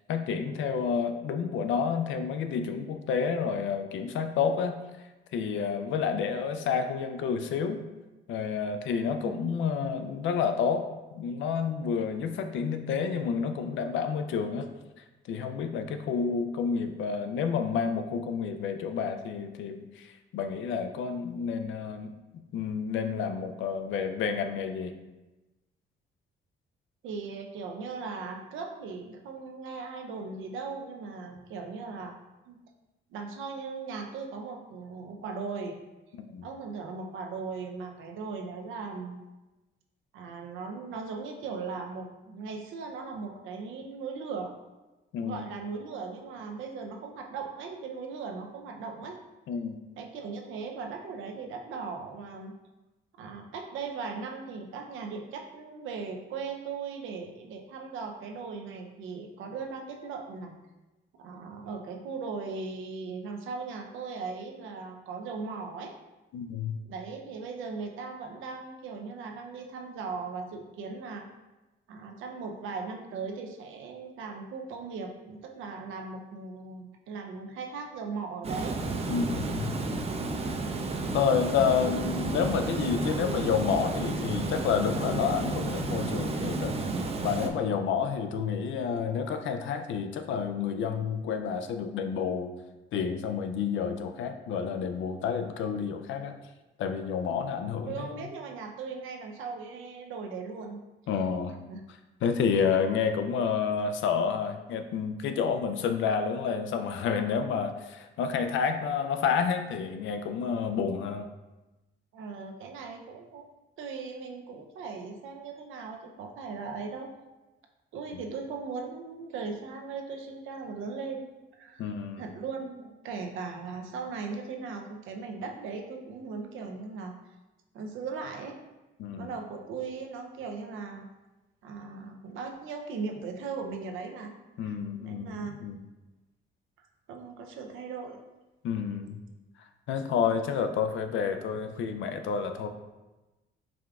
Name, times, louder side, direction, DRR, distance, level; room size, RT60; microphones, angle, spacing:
voice 1, 0.1-4.8 5.3-7.8 8.3-10.9 11.1-14.7 15.0-22.1 22.5-24.9 36.3-36.5 45.1-45.5 49.5-49.8 66.3-66.8 79.1-80.0 81.1-86.8 87.2-92.5 92.9-96.4 96.8-98.3 101.1-101.6 102.2-111.3 121.8-122.2 129.0-129.3 134.6-135.8 138.6-139.2 139.9-142.7, left 6 dB, 75° left, 7 dB, 0.4 m, -29 dB
voice 2, 27.0-32.1 32.5-32.6 33.1-35.8 36.4-39.2 40.1-44.5 45.2-49.2 50.0-52.5 53.2-60.6 61.2-65.9 66.9-71.3 71.9-78.8 97.9-100.8 101.7-101.8 112.1-113.5 113.8-117.1 117.9-121.3 121.6-121.8 122.2-127.1 127.7-128.6 129.2-131.1 131.6-134.3 134.6-134.7 135.0-135.6 137.1-138.2, right 4 dB, 85° right, 3 dB, 0.6 m, -38 dB
Water, 78.4-87.5, right 3 dB, 30° right, 0.4 m, -31 dB
4.8 x 2.4 x 3.5 m, 1.1 s
cardioid pair, 90°, 20 cm